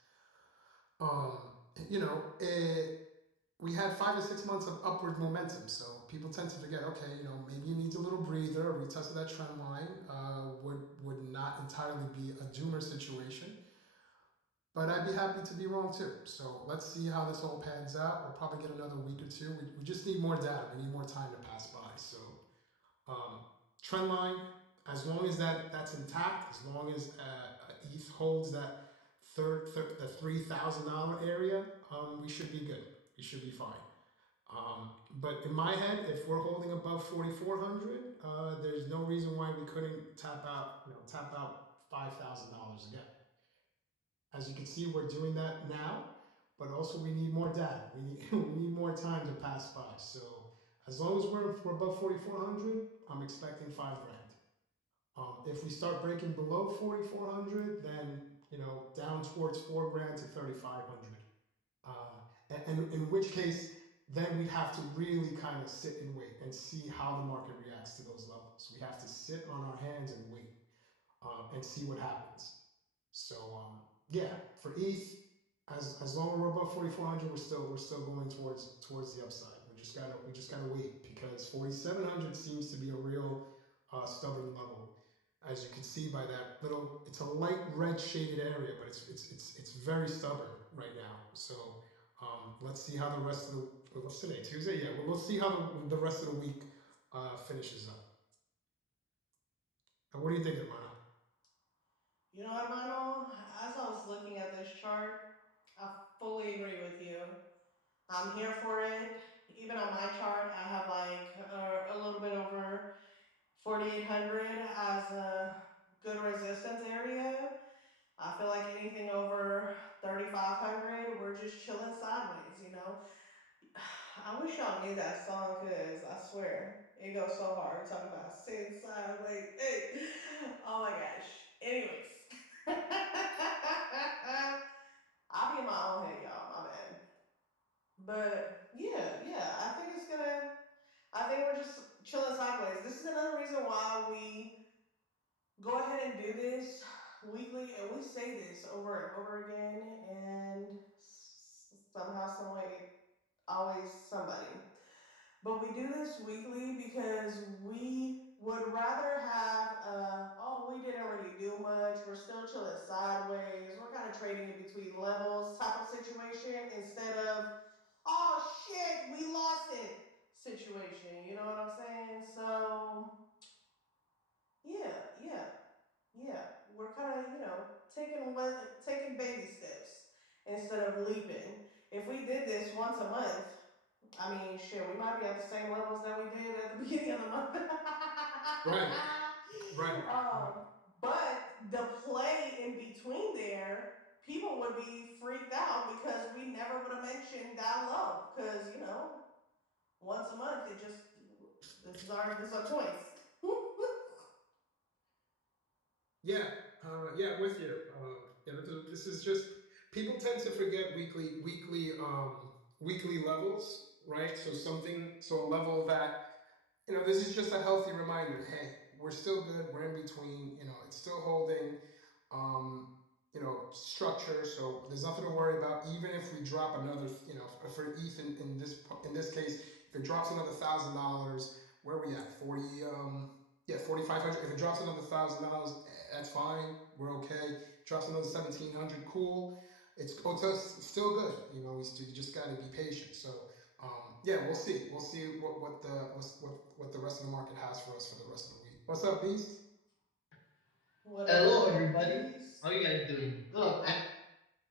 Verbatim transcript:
Um, you know, eh, we had five or six months of upward momentum. So people tend to forget, okay, you know, maybe you need a little breather, a retest of that trend line uh, would, would not entirely be a doomer situation. But I'd be happy to be wrong too. So let's see how this all pans out. We'll probably get another week or two. We, we just need more data. We need more time to pass by. So um, trend line, as long as that, that's intact, as long as uh, E T H holds that third, third the three thousand dollar area, um, we should be good. We should be fine. Um, but in my head, if we're holding above forty-four hundred, uh, there's no reason why we couldn't tap out, you know, tap out five thousand dollars again. As you can see, we're doing that now, but also we need more data. We need, we need more time to pass by. So as long as we're, we're above forty-four hundred, I'm expecting five grand. Um, if we start breaking below forty-four hundred, then, you know, down towards four grand to thirty-five hundred. Uh, and, and in which case, then we have to really kind of sit and wait and see how the market reacts to those levels. We have to sit on our hands and wait um, and see what happens. So um, yeah, for E T H, as as long as we're above forty-four hundred, we're still we're still going towards towards the upside. We just gotta we just gotta wait because forty-seven hundred seems to be a real uh, stubborn level. As you can see by that little, it's a light red shaded area, but it's it's it's it's very stubborn right now. So um, let's see how the rest of the what's today Tuesday? Yeah, well, we'll see how the, the rest of the week uh, finishes up. And what do you think, Hermano? You know, Hermano, as I was looking at this chart, I fully agree with you. I'm here for it. Even on my chart, I have like a, a little bit over forty-eight hundred as a good resistance area. I feel like anything over thirty-five hundred, we're just chilling sideways, you know. I wish y'all knew that song because I swear it goes so hard talking about sitting sideways. Hey. Oh my gosh. Anyways. I'll be in my own head, y'all. My bad. But yeah, yeah, I think it's gonna. I think we're just chilling sideways. This is another reason why we go ahead and do this weekly, and we say this over and over again, and somehow, some way, always somebody. But we do this weekly because we would rather have, uh, oh, we didn't really do much, we're still chilling sideways, we're kind of trading in between levels type of situation, instead of, oh shit, we lost it situation, you know what I'm saying? So, yeah, yeah, yeah, we're kind of, you know, taking one, taking baby steps instead of leaping. If we did this once a month, I mean, shit, we might be at the same levels that we did at the beginning of the month. Right, right. Um, but the play in between there, people would be freaked out because we never would have mentioned that low. Because, you know, once a month, it just, this is our, this is our choice. yeah, uh, yeah, with you. Uh, you know, this is just, people tend to forget weekly, weekly, um, weekly levels. Right, so something, so a level that, you know, this is just a healthy reminder. Hey, we're still good. We're in between. You know, it's still holding, um, you know, structure. So there's nothing to worry about. Even if we drop another, you know, for E T H in, in this in this case, if it drops another thousand dollars, where are we at? Forty, um, yeah, forty five hundred. If it drops another thousand dollars, that's fine. We're okay. Drops another seventeen hundred, cool. It's it's still good. You know, we still, you just got to be patient. So. Um, yeah, we'll see. We'll see what, what the what what the rest of the market has for us for the rest of the week. What's up, Beast? What Hello, everybody. How are you guys doing? Look, I,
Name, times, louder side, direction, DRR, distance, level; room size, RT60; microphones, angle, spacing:
voice 1, 1.0-1.5 1.8-2.9 3.6-13.5 14.7-22.3 23.1-23.4 23.8-24.5 24.9-28.7 29.3-32.9 33.2-33.8 34.5-41.5 41.9-43.0 44.3-46.0 46.6-50.4 50.9-52.8 53.1-54.2 55.2-58.2 58.5-61.2 61.8-62.2 62.5-63.7 64.1-70.4 71.2-72.5 73.1-73.8 74.1-75.1 75.7-83.4 83.9-84.8 85.4-91.7 92.2-96.5 96.8-98.0 100.1-100.9 188.6-188.9 189.7-190.0 201.6-202.0 206.2-206.5 206.8-209.4 209.7-212.5 212.8-216.1 216.9-222.9 223.3-233.3 233.7-249.6, right 3 dB, 80° right, 3 dB, 0.4 m, -39 dB
voice 2, 102.3-105.1 105.8-105.9 106.2-107.3 108.1-113.2 113.6-115.6 116.0-117.9 118.2-123.4 123.7-134.9 135.3-137.0 138.0-140.5 141.1-144.5 145.6-151.6 151.9-152.8 153.5-167.5 168.0-169.9 170.3-173.1 174.6-175.5 176.1-177.6 177.9-183.6 184.1-190.6 191.0-193.8 194.2-199.2 200.0-201.5 201.8-202.9 203.4-204.2 251.0-252.7 253.8-253.9, equal, 25° left, -4 dB, 0.5 m, -40 dB
voice 3, 251.3-252.2 252.6-253.9, left 3 dB, 80° left, 0 dB, 0.5 m, -30 dB
2.5 x 2.3 x 2.2 m, 0.84 s
head